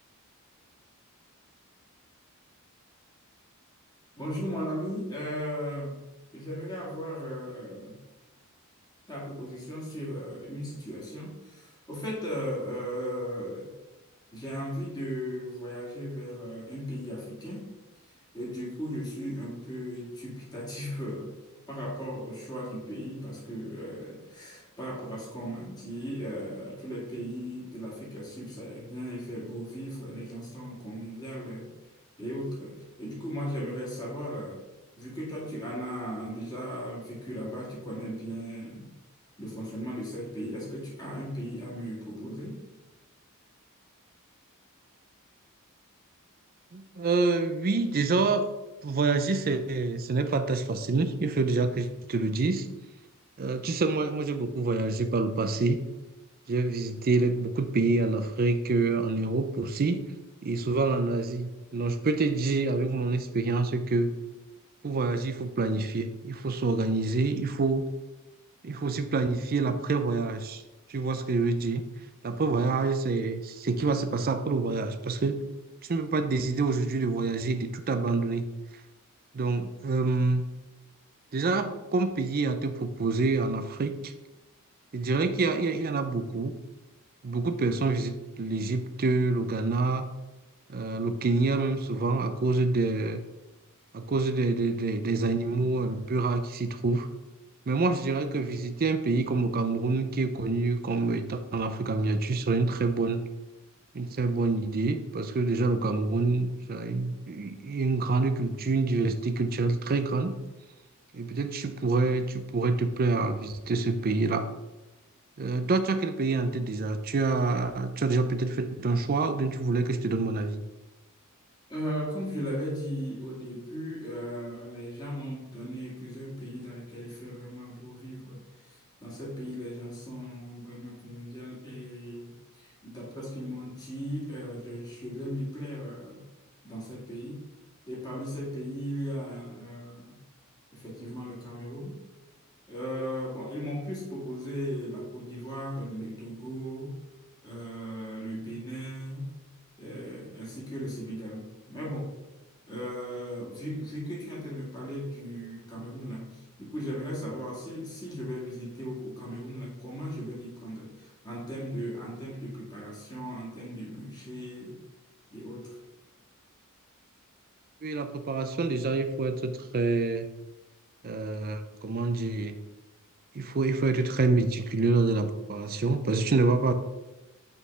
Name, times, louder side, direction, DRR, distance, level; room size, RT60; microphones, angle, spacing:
voice 1, 4.1-6.1 6.3-8.0 9.1-13.7 14.3-17.7 18.0-21.3 21.7-31.7 32.2-34.6 35.0-38.9 39.4-42.6 121.7-136.3 136.6-137.4 137.9-140.2 140.7-142.0 142.7-147.0 147.4-149.3 149.8-152.1 152.7-164.8 165.3-165.8, equal, 20° left, -5 dB, 2.3 m, -37 dB
voice 2, 46.7-48.5 48.8-52.7 53.4-55.8 56.5-60.0 60.4-64.1 64.8-67.8 68.6-70.6 70.9-71.8 72.2-75.4 75.8-78.5 79.3-80.4 81.3-84.1 84.9-86.5 87.2-90.1 90.7-93.2 93.9-97.1 97.7-103.2 103.9-110.3 111.1-114.5 115.4-120.6 167.8-170.3 171.0-172.6 173.3-176.7, right 3 dB, 45° right, 9 dB, 0.5 m, -27 dB
6.2 x 3.8 x 5.5 m, 1.0 s
head